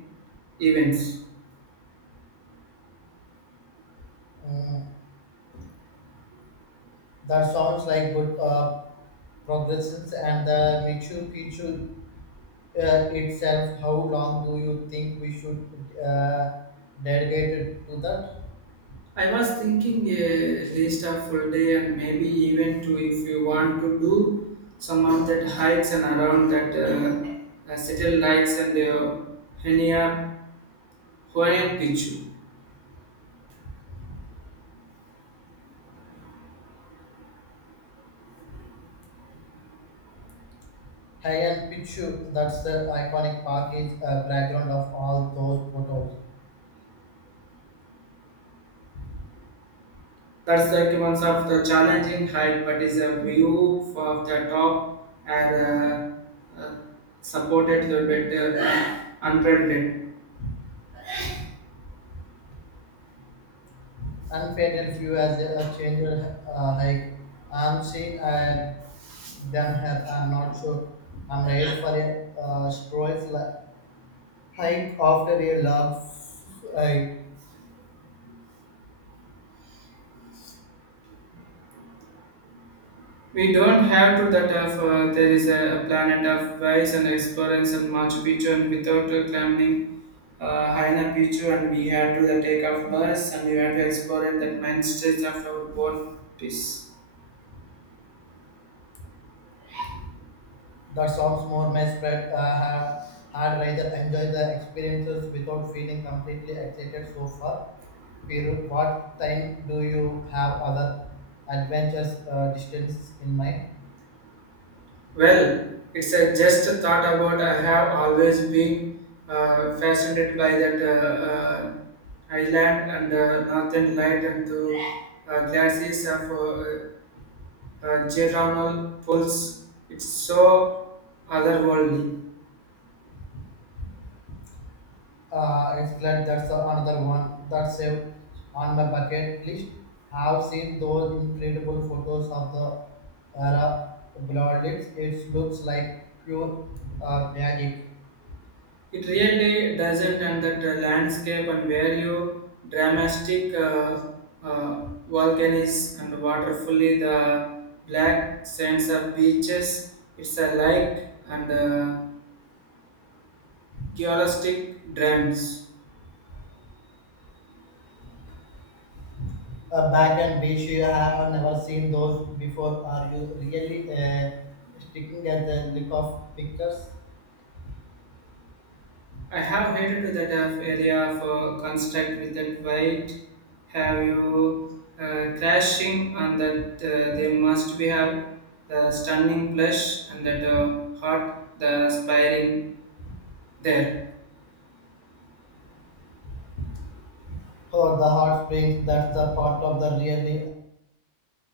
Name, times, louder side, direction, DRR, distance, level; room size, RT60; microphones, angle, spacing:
voice 1, 0.6-1.1 19.2-24.3 24.8-27.3 27.6-29.1 29.6-30.2 31.3-32.2 50.5-54.8 55.2-56.0 56.5-56.8 57.3-59.9 61.0-61.4 69.1-69.3 70.5-70.6 71.4-71.7 83.3-89.8 90.4-96.0 96.4-96.8 99.7-99.9 115.1-115.6 115.9-118.8 119.3-121.7 122.3-125.0 125.3-126.8 127.8-129.5 129.9-130.8 131.3-132.1 148.9-152.3 152.7-154.0 154.4-154.8 155.1-157.5 157.9-158.3 158.6-159.8 160.2-160.9 161.3-162.0 163.9-164.6 164.8-165.5 179.3-183.0 183.7-184.6 185.0-188.2 188.7-190.8 191.0-191.3 191.6-192.5 193.6-193.9, right 3 dB, 85° right, 1 dB, 1.2 m, -22 dB
voice 2, 4.4-4.8 5.5-5.6 7.2-8.7 9.5-11.9 12.7-16.5 17.0-18.2 27.9-28.1 33.9-34.0 41.2-46.1 60.4-60.5 64.0-67.0 67.5-68.8 69.4-70.8 71.3-73.5 74.5-75.9 76.4-77.1 80.3-80.5 100.9-107.6 108.2-108.9 109.2-111.0 111.5-113.6 133.8-133.9 135.3-138.0 138.5-139.6 140.1-142.8 143.3-143.8 144.1-145.9 146.2-146.5 146.8-147.7 163.8-163.9 168.3-168.4 169.2-169.4 169.7-174.3 174.7-176.1 176.4-176.8 196.3-196.8 197.7-200.5, left 1 dB, 85° left, 1 dB, 1.2 m, -25 dB
2.7 x 2.2 x 3.9 m, 0.77 s
omnidirectional pair, 1.5 m